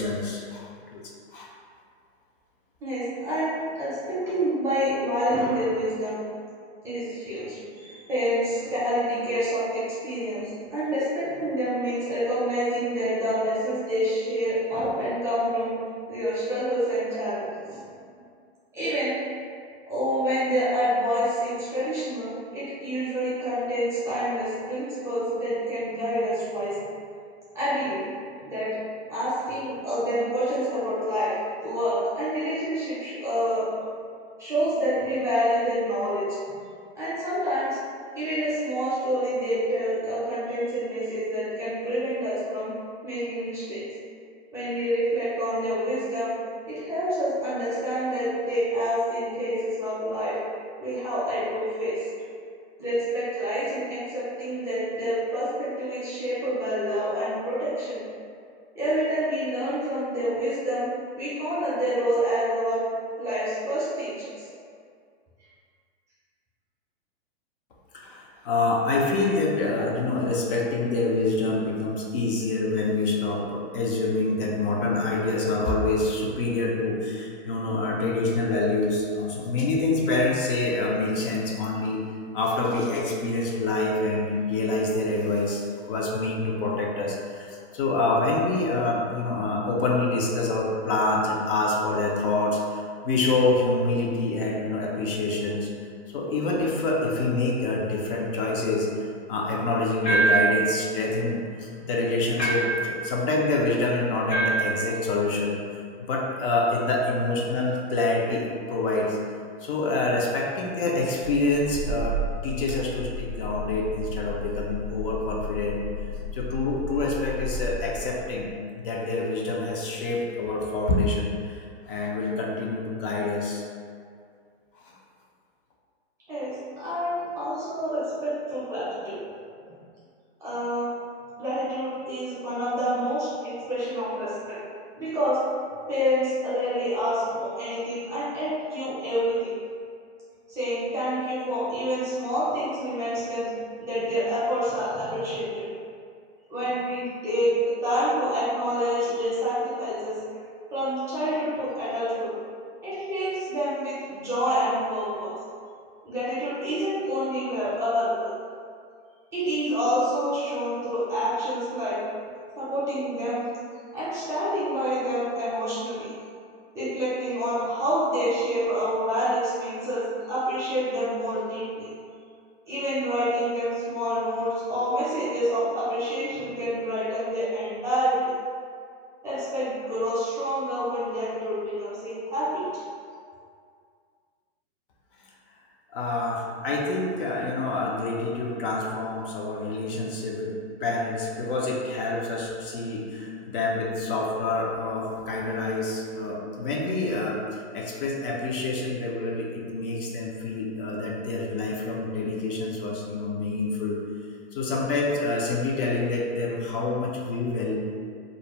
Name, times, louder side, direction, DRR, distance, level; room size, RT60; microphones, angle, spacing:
voice 1, 0.0-1.5 67.9-82.0 82.3-95.7 96.1-98.9 99.3-101.4 101.8-105.6 106.0-109.2 109.6-115.9 116.3-123.6 124.9-125.0 185.9-190.5 190.8-197.4 197.7-204.0 204.5-207.7, left 3 dB, 55° left, -2 dB, 0.5 m, -26 dB
voice 2, 2.8-6.2 6.8-15.7 16.1-17.8 18.7-19.1 19.9-26.7 27.5-28.0 28.5-28.7 29.1-31.3 31.6-33.7 34.4-36.6 37.0-37.8 38.2-42.7 43.0-43.8 44.5-46.3 46.7-50.4 50.8-52.0 52.8-58.0 58.7-60.9 61.2-62.8 63.2-64.4 126.3-129.2 130.4-130.9 131.3-134.6 135.0-135.4 135.9-139.5 140.5-143.5 143.8-145.7 146.5-147.5 147.8-150.1 150.7-152.3 152.8-155.3 156.0-158.3 159.3-162.0 162.6-163.4 163.9-166.1 166.7-171.9 172.7-178.3 179.2-182.6, equal, 10° right, -12 dB, 0.4 m, -27 dB
sound 1, 100.0-100.6 102.4-102.9 104.3-104.7, right 3 dB, 75° left, 1.0 m, -22 dB
sound 2, 111.1-118.5, left 1 dB, 55° right, 0.6 m, -33 dB
2.4 x 2.0 x 2.9 m, 2.2 s
hypercardioid pair, 140°, 33 cm